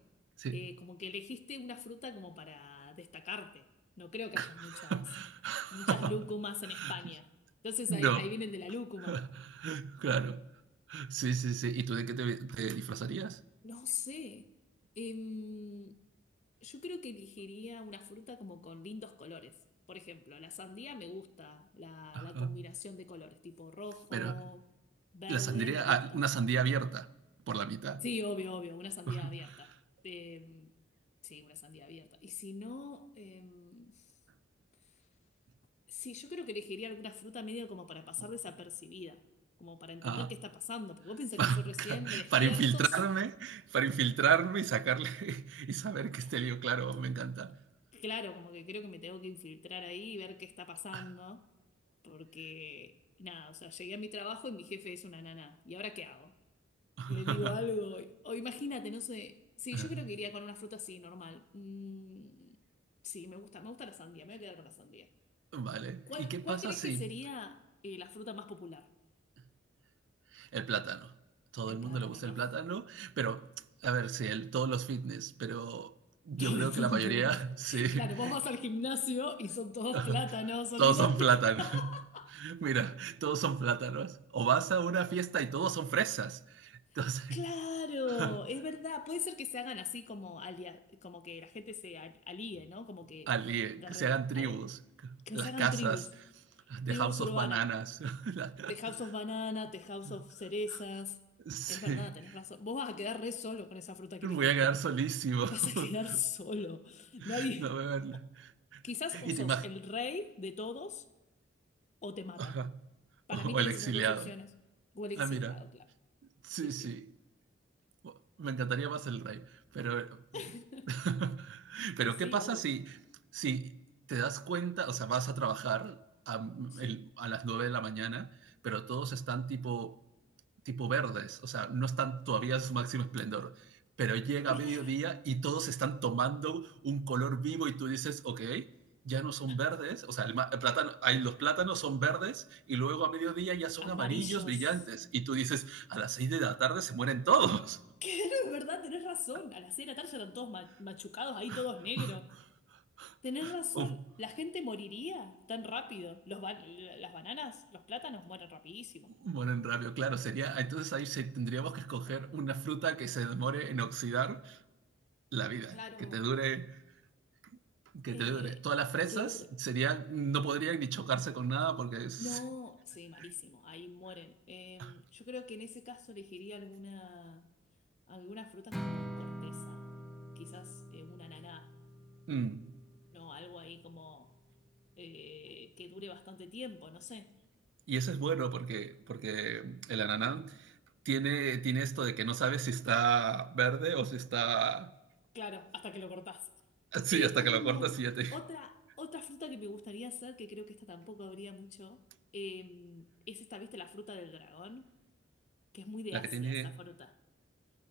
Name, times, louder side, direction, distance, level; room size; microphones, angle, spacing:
voice 1, 0.5-3.7 4.0-5.0 5.7-7.3 7.6-9.1 13.6-14.5 15.0-16.0 16.6-19.5 19.9-24.6 25.1-26.0 28.0-29.7 30.0-30.7 31.2-33.9 35.9-39.2 39.6-42.8 47.9-51.4 52.0-52.9 53.2-56.3 57.1-62.6 63.0-65.1 66.1-68.9 71.7-72.4 76.4-77.4 77.6-81.3 81.6-82.3 87.3-93.3 93.8-94.1 94.3-94.6 95.3-96.0 96.9-97.6 98.7-101.2 101.7-104.4 105.5-107.7 108.8-111.0 112.0-112.6 113.3-114.5 114.9-115.7 116.6-116.9 120.3-120.9 121.8-122.6 126.8-127.0 134.5-135.0 139.5-139.6 143.8-144.6 148.0-152.3 153.2-159.1 162.1-162.4 165.7-166.3 168.1-168.6 169.1-169.5 172.2-177.5 178.1-179.8 180.4-181.7 183.1-184.3 185.0-187.4 195.3-196.5 197.1-197.9 198.3-202.0 202.3-204.9 205.7-207.1, left 4 dB, 35° left, 0.5 m, -41 dB
voice 2, 4.3-6.2 6.7-7.1 7.9-8.3 9.1-10.5 10.9-13.4 22.1-22.7 24.1-24.4 25.3-27.1 27.5-28.0 29.1-29.6 38.2-38.3 40.0-40.3 41.4-47.6 50.9-51.1 57.0-57.6 59.7-60.1 65.5-67.1 70.3-71.1 71.5-73.5 73.8-75.9 76.3-78.4 79.9-80.3 80.8-82.0 82.3-87.4 88.2-88.4 93.3-96.0 96.7-98.7 100.1-100.2 101.5-102.1 104.2-105.9 107.2-108.8 109.2-109.7 112.4-112.7 113.3-114.3 115.2-115.5 116.4-117.1 118.0-120.2 120.9-123.0 123.3-123.8 124.1-128.3 128.6-130.0 130.7-133.6 134.0-138.7 139.0-147.8 151.5-151.6 152.0-152.1 153.0-153.1 153.4-154.0 159.2-164.6 165.3-166.8 167.9-172.4 173.2-173.3 174.8-174.9 182.3-182.7 187.9-190.7 191.1-194.9 196.9-198.4 206.1-206.8, right 7 dB, 70° right, 0.3 m, -33 dB
Strum, 178.7-185.0, equal, ahead, 0.9 m, -46 dB
18.5 x 13.0 x 2.8 m
head